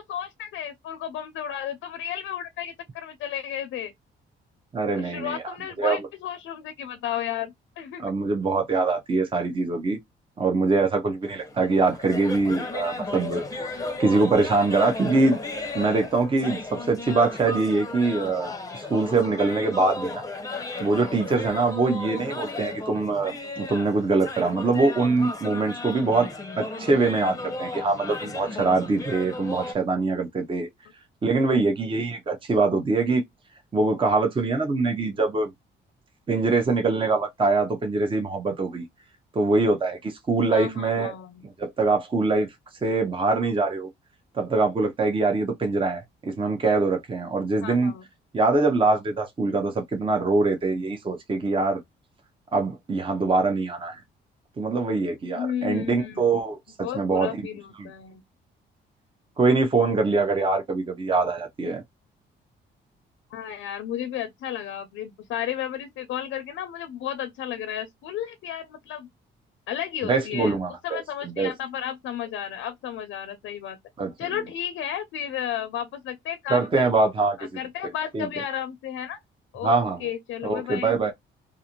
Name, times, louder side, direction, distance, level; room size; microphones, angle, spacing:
voice 1, 0.0-3.9 5.0-8.1 40.5-41.4 47.6-48.0 55.3-56.2 56.8-58.2 60.2-60.4 63.3-69.1 69.7-70.6 70.8-73.8 74.2-76.9 77.4-79.2 79.5-81.0, left 10 dB, 80° left, 0.5 m, -33 dB
voice 2, 4.7-5.4 5.8-6.0 8.0-10.0 10.4-13.4 14.0-15.4 15.7-20.3 20.8-26.3 26.6-30.7 31.2-33.2 33.7-35.5 36.3-38.9 39.3-41.1 41.6-42.5 42.8-43.9 44.3-47.9 48.3-51.8 52.5-54.0 54.6-57.4 57.8-57.9 59.4-61.8 70.0-71.5 74.0-74.1 76.5-77.5 78.1-78.3 79.6-80.0 80.4-81.1, right 3 dB, 25° right, 0.6 m, -23 dB
sound 1, 11.2-29.7, left 2 dB, 15° left, 0.7 m, -35 dB
2.5 x 2.4 x 2.8 m
cardioid pair, 90°, 20 cm